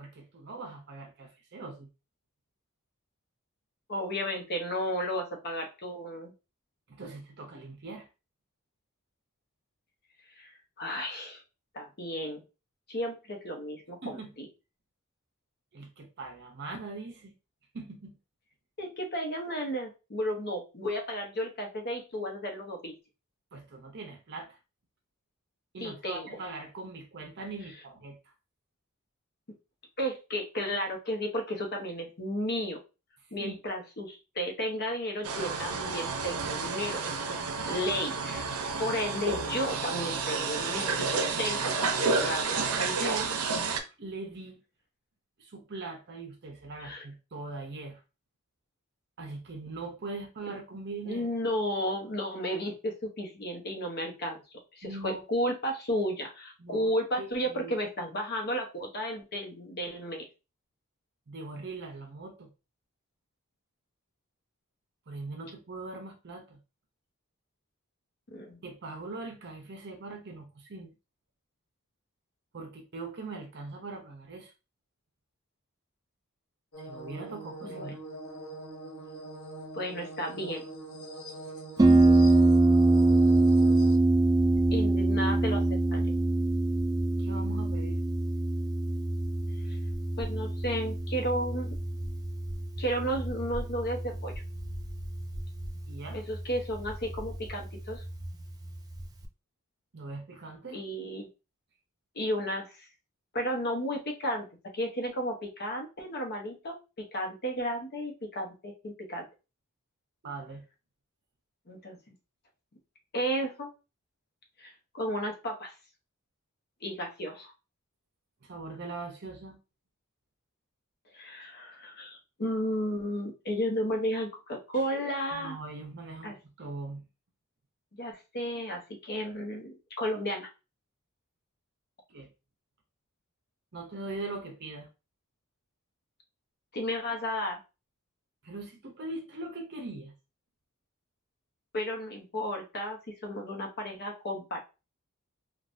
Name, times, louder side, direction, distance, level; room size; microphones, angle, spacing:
voice 1, 0.0-1.9 6.9-8.1 14.0-14.3 15.7-17.3 17.7-18.2 23.5-24.6 25.7-28.2 33.4-33.6 43.0-43.3 44.0-44.6 45.4-48.0 49.2-51.3 54.8-55.2 56.6-56.9 57.2-57.8 61.3-62.5 65.1-66.6 68.6-70.9 72.5-74.5 76.8-78.0 87.2-88.0 95.9-96.2 99.9-100.8 110.2-110.6 118.4-119.6 124.7-124.8 125.3-127.0 132.1-132.3 133.7-134.9 138.4-140.1, right 3 dB, 50° right, 0.7 m, -41 dB
voice 2, 3.9-6.3 10.4-11.4 11.7-12.4 12.9-14.5 18.8-22.9 25.8-26.3 30.0-32.8 33.3-37.4 37.7-38.5 38.8-43.2 46.8-47.0 51.1-54.4 54.8-60.3 68.3-68.6 77.6-77.9 79.7-80.7 84.7-86.0 89.7-89.8 90.2-91.8 92.8-94.3 96.1-98.0 100.7-101.3 102.1-102.9 103.3-104.5 104.7-109.3 111.7-112.0 113.1-113.7 114.6-115.7 116.8-117.5 121.1-125.6 126.2-126.3 128.0-130.5 136.7-137.6 141.7-144.6, equal, 50° left, 0.9 m, -33 dB
sound 1, 35.2-43.8, right 4 dB, 90° right, 0.5 m, -31 dB
sound 2, 76.7-84.0, right 2 dB, 70° left, 1.3 m, -43 dB
Harp, 81.8-99.3, right 2 dB, 20° right, 0.3 m, -26 dB
3.5 x 2.3 x 2.6 m
head